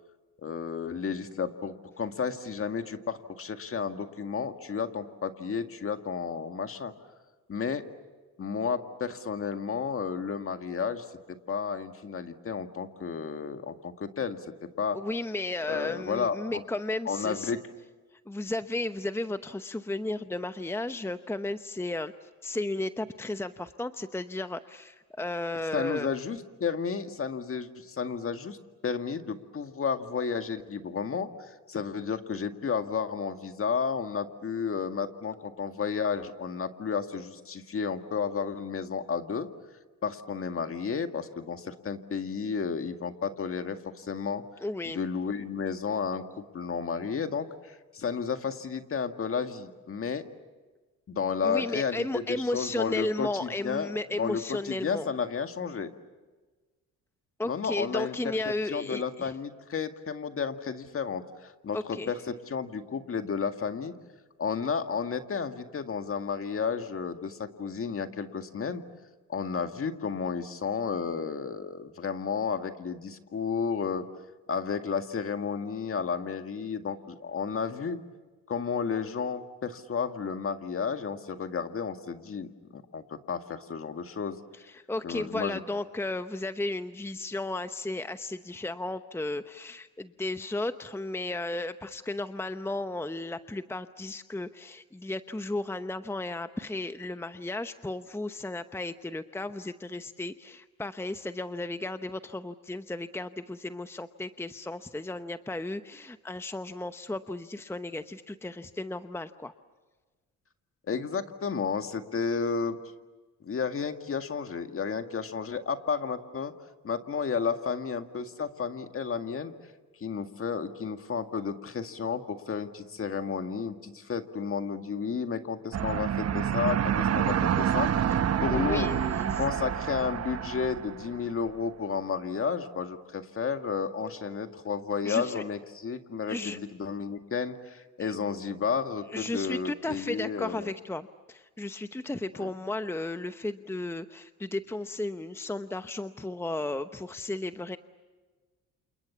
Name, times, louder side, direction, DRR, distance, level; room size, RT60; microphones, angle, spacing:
voice 1, 0.4-6.9 7.5-7.8 8.4-15.0 15.7-16.6 17.1-17.6 25.7-28.6 28.8-39.5 40.0-44.4 44.9-50.3 51.1-52.2 52.5-53.9 54.2-55.9 57.5-58.1 58.7-63.9 64.4-68.8 69.3-74.0 74.5-78.0 78.5-84.4 85.0-85.6 110.9-112.8 113.4-116.5 116.8-119.5 120.0-128.9 129.4-140.7 142.3-142.5, left 6 dB, 45° left, 7 dB, 2.0 m, -32 dB
voice 2, 14.9-17.6 18.1-26.1 44.6-45.0 51.4-55.1 57.4-59.3 61.7-62.1 84.5-109.5 128.5-129.4 135.0-135.4 136.3-136.6 138.0-138.1 139.1-147.8, left 2 dB, 10° left, 10 dB, 0.9 m, -34 dB
Tesla Monster - Low Growl, 125.7-131.3, right 9 dB, 55° right, 1.1 m, -28 dB
29.0 x 28.5 x 7.1 m, 1.3 s
cardioid pair, 75°, 31 cm